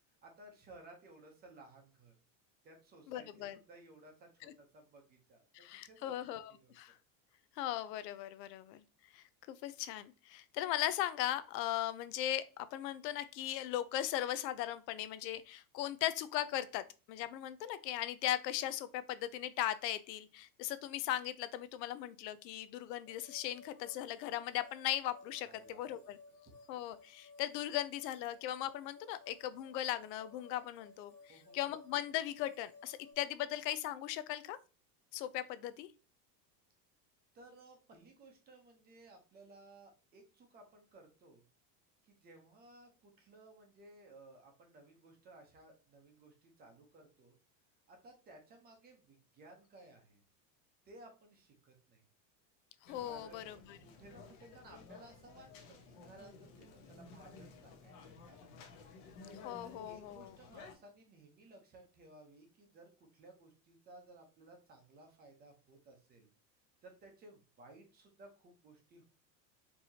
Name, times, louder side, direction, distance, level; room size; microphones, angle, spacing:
voice 1, 0.2-2.1 2.6-3.4 3.7-5.5 5.9-6.1 6.5-6.7 25.4-25.8 31.3-31.7 37.3-41.4 42.0-47.4 47.9-50.2 50.9-52.1 53.0-59.0 59.6-66.3 66.8-69.0, right 2 dB, 20° right, 0.7 m, -58 dB
voice 2, 3.1-3.6 5.5-6.9 7.6-8.8 9.1-26.2 26.7-34.6 35.1-35.9 52.9-53.8 59.4-60.4, left 13 dB, 80° left, 0.6 m, -38 dB
sound 1, 23.0-33.1, left 3 dB, 25° left, 1.6 m, -59 dB
sound 2, 52.8-60.7, left 4 dB, 45° left, 0.9 m, -55 dB
4.6 x 2.9 x 2.7 m
supercardioid pair, 165°, 50 cm